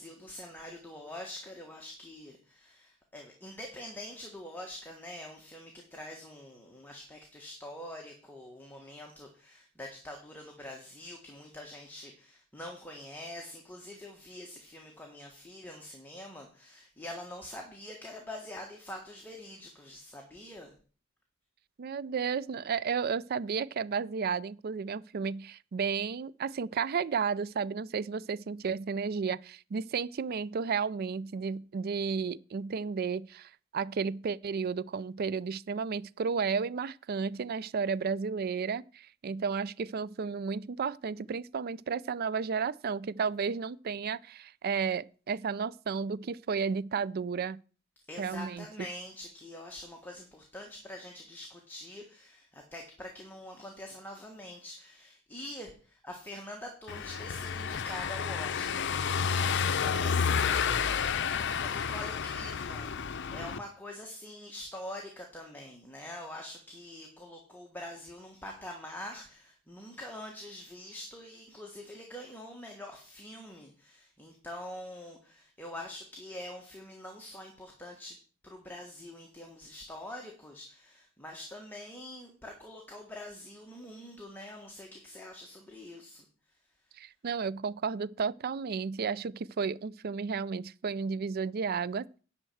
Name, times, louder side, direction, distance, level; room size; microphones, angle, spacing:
voice 1, 0.0-20.7 48.1-78.2 78.4-86.2, left 1 dB, 10° left, 1.5 m, -45 dB
voice 2, 21.8-47.6 48.2-48.7 87.0-92.2, right 5 dB, 50° right, 0.4 m, -33 dB
Car passing by / Engine, 56.9-63.6, left 6 dB, 60° left, 0.6 m, -30 dB
11.0 x 4.3 x 7.8 m
head